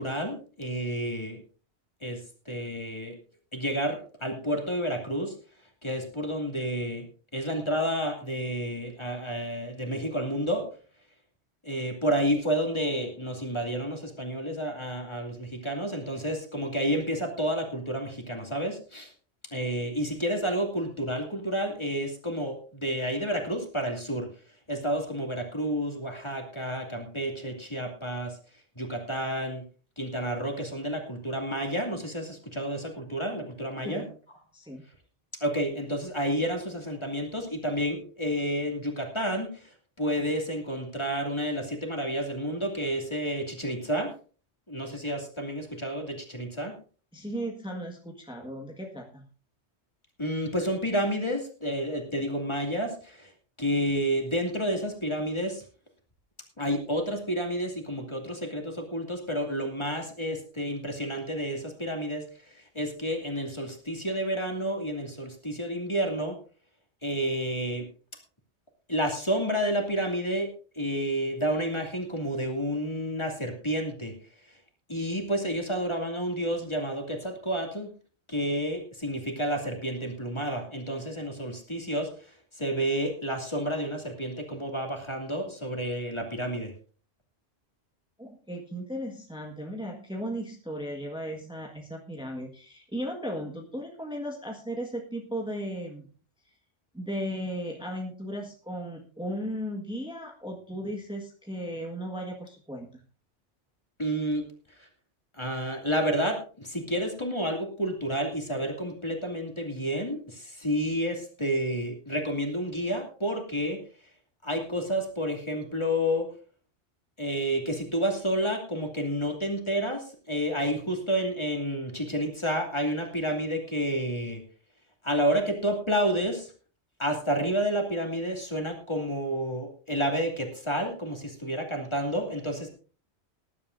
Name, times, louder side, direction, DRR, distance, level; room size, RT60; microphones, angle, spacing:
voice 1, 0.0-1.4 2.0-3.1 3.5-5.3 5.8-7.1 7.3-10.7 11.6-19.1 19.5-24.3 24.7-28.4 28.8-29.6 30.0-34.0 35.4-44.1 44.7-46.7 50.2-53.3 53.6-55.7 56.6-66.4 67.0-67.9 68.9-70.5 70.7-74.1 74.5-74.6 74.9-77.9 78.3-86.7 104.0-104.9 105.3-113.8 114.4-116.3 117.2-124.4 125.0-126.5 127.0-132.7, equal, 25° left, 2 dB, 2.5 m, -30 dB
voice 2, 34.5-34.8 47.1-49.2 88.2-96.1 96.9-103.0, equal, 5° right, 0 dB, 1.6 m, -36 dB
20.0 x 11.0 x 2.6 m, 0.38 s
omnidirectional pair, 1.1 m